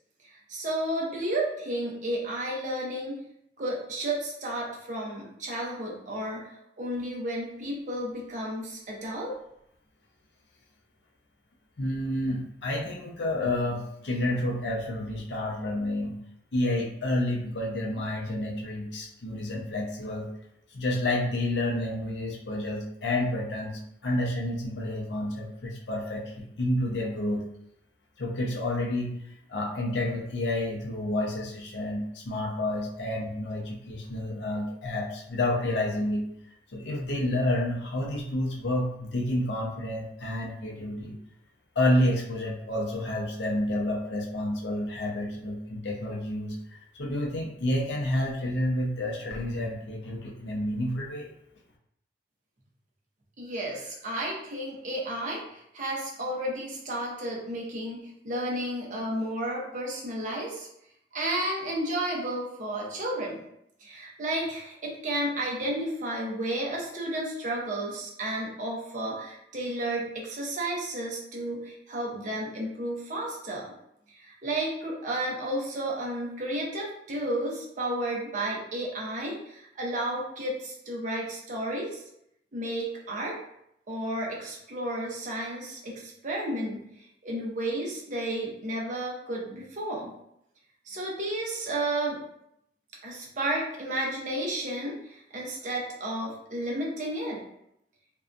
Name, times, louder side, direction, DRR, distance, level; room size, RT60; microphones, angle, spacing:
voice 1, 0.5-3.2 3.6-6.5 6.8-9.3 53.4-60.7 61.1-63.4 63.8-73.7 74.1-82.0 82.5-83.3 83.9-86.8 87.2-90.1 90.9-92.2 93.0-97.4, right 1 dB, 45° right, -3 dB, 0.7 m, -32 dB
voice 2, 11.8-16.1 16.5-20.3 20.7-27.4 28.2-29.2 29.5-36.3 36.7-41.2 41.8-51.3, left 1 dB, 75° left, -1 dB, 0.6 m, -29 dB
2.6 x 2.2 x 2.4 m, 0.77 s
head